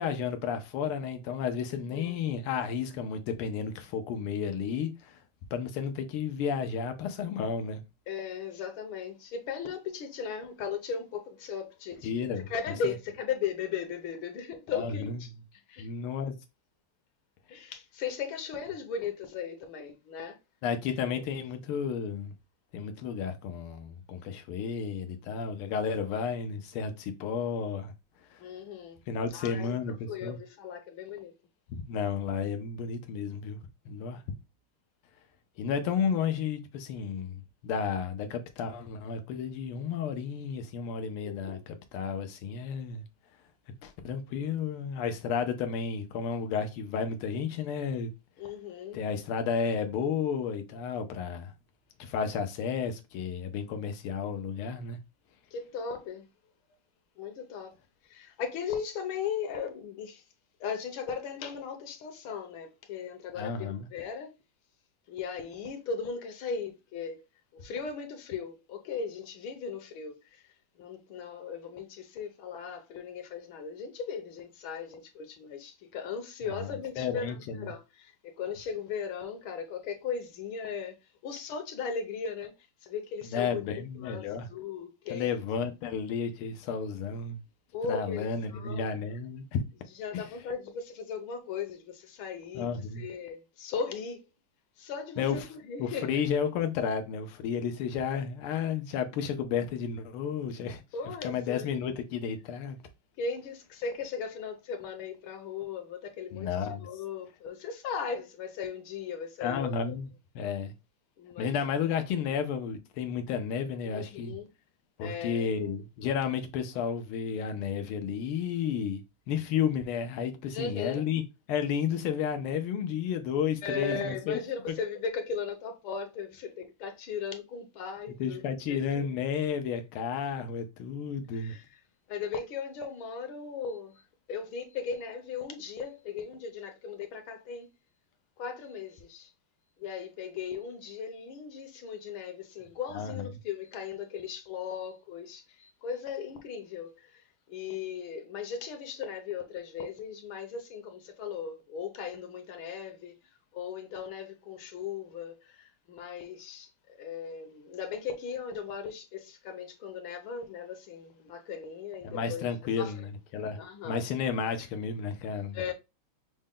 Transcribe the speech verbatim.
viajando pra fora, né? Então, às vezes, você nem arrisca muito, dependendo do que for comer ali, pra você não ter que viajar, passar mal, né? É, exatamente. E perde o apetite, né? O calor tira um pouco do seu apetite. Você Tira, quer com beber, você certeza. quer beber, beber, beber, beber. Tão Ah, quente. Nossa. Vocês têm cachoeiras bonitas aí também, né? Aqui também tem muito, tem muito lugar com, com cachoeira e tal, que a galera vai, né? Serra do Cipó, Uhum. final de Ah, eu semana, nunca o fui, eu pessoal. ouvi falar que é bem bonito. Não, lá é bonito mesmo, viu? Nó. E não é tão longe, tipo assim, da, da capital, não. É coisa de uma horinha, assim, uma hora e meia da capital, assim, é, é tranquilo. A estrada também, como é um lugar que vai muita gente, né? Uhum. Tem- A estrada é, é boa e tal, pra, de fácil acesso, porque é bem comercial o lugar, né? Que top, muito top. Aqui a gente também, é, a gente agora está entrando na alta estação, né? Porque entra agora a Aham. primavera e aí todo mundo quer sair, porque o frio é muito frio. Ok, a gente vive no frio. Não, não, eu vou mentir se falar "Ah, frio ninguém faz nada. A gente vive, a gente sai, a gente curte, mas fica Ah, ansiosamente esperando diferente, o né? verão. E quando chega o verão, cara, qualquer coisinha é. O sol te dá alegria, né? Você vê aquele céu É bem bonito, melhor. azul, Você quente. levanta ali, aquele solzão, Pô, aquele estralando ali na sol. janela. Já dá vontade de você fazer alguma coisa, de você sair, de Aham. você sorrir. Só de Né, O, você f- o sorrir. frio já é o contrário, né? O frio ali você já, ah, já puxa a coberta de novo, já, já fica mais Pois dez é. minutos aqui deitado. Quem disse que você quer chegar final de semana e ir pra rua, botar aquele monte de Nossa. roupa? Você sai, você vai sair um dia, vai sair outro. Aham. É. Mas ainda Mas. mais lugar que neva, tem muita neve, né? Eu acho que. Uhum. É. Porque geralmente o pessoal vê a neve ali em filme, né? Aí, tipo assim, é, Uhum. li, é lindo você ver a neve um dia, dois, três, É, mas você, imagina você viver com aquilo na tua porta, você tem que estar tirando com o pai você e tem que tudo. ficar tirando neve, é carro, é tudo. Ainda bem que onde eu moro, eu vi, peguei neve um dia, peguei um dia de neve, porque eu mudei pra cá tem quatro meses. E aí peguei um dia lindíssimo de neve, assim, igualzinho no Aham. filme, caindo aqueles flocos, coisa incrível. E, mas já tinha visto neve outras vezes, mas assim, como você falou, ou caindo muita neve, ou então neve com chuva, mas é, ainda bem que aqui onde eu moro especificamente quando neva, neva assim, bacaninha e É mais depois é só tranquilo, frio. né? Aquela mais Aham. cinemática mesmo, né, cara?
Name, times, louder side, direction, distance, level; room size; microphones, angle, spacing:
voice 1, 0.0-5.2 5.5-7.8 12.0-12.5 12.8-12.9 14.7-15.2 15.8-16.3 20.6-22.3 22.7-27.9 28.3-28.4 29.1-30.4 31.7-33.6 33.9-34.2 35.6-43.0 43.8-48.1 48.9-51.5 52.0-55.0 63.3-63.9 77.0-77.7 83.3-84.5 85.1-87.4 87.9-89.6 90.1-90.3 92.5-93.0 95.2-95.5 95.8-100.8 101.2-102.8 106.3-106.9 109.4-110.1 110.3-110.7 111.4-114.3 115.0-119.0 119.3-121.2 121.5-124.4 128.2-131.5 142.9-143.1 162.0-163.6 163.8-165.7, left 6 dB, 90° left, 1.6 m, -32 dB
voice 2, 1.7-2.2 8.1-12.1 12.4-15.3 15.7-15.9 17.5-20.4 21.0-21.2 28.4-29.0 29.3-29.7 30.1-31.3 41.2-41.6 48.4-49.0 55.5-56.3 57.2-57.7 58.1-60.2 60.6-64.3 65.1-67.2 67.5-70.4 70.8-81.0 81.2-82.5 82.8-85.4 87.7-88.9 90.0-94.2 94.8-96.2 100.9-101.8 103.2-109.9 111.2-111.6 113.8-114.5 115.0-115.5 120.5-121.1 123.6-128.4 128.7-129.1 131.3-131.6 132.1-134.0 134.3-137.7 138.4-139.3 139.8-153.1 153.5-156.7 157.0-162.5 162.8-162.9 163.6-164.0 165.5-165.7, left 6 dB, 70° left, 1.5 m, -37 dB
6.2 x 2.2 x 3.6 m
omnidirectional pair, 2.4 m